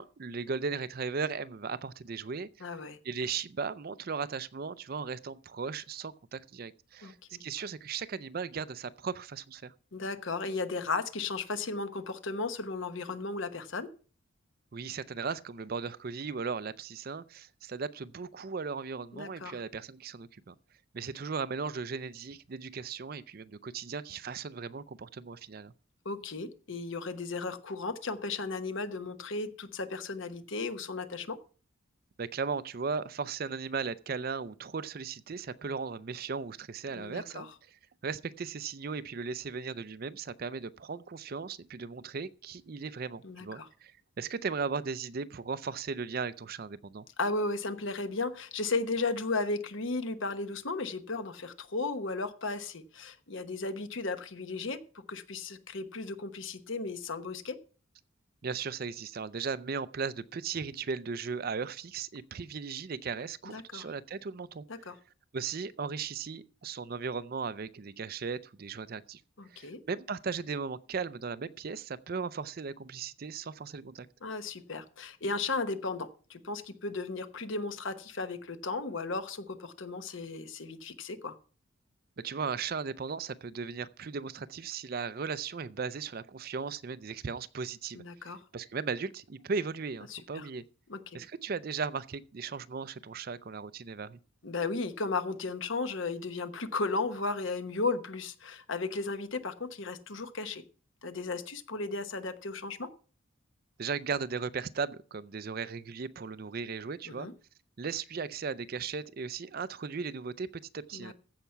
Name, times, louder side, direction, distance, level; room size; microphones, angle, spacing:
voice 1, 0.0-2.5 3.0-9.7 14.7-20.5 20.9-25.7 32.2-47.1 58.4-64.6 65.3-69.2 69.5-74.1 82.2-90.6 91.1-94.2 103.8-107.3 107.8-111.1, right 5 dB, 45° right, 0.4 m, -37 dB
voice 2, 2.6-3.0 7.0-7.4 9.9-13.9 19.1-19.6 26.0-31.4 36.9-37.5 43.2-43.7 47.2-54.8 55.1-57.6 63.4-63.9 64.7-65.0 69.4-69.8 74.2-81.4 87.9-88.4 90.1-90.5 90.9-91.2 94.4-100.6 101.0-102.9 107.1-107.3 110.9-111.1, left 3 dB, 65° left, 1.0 m, -35 dB
15.0 x 5.8 x 5.7 m
head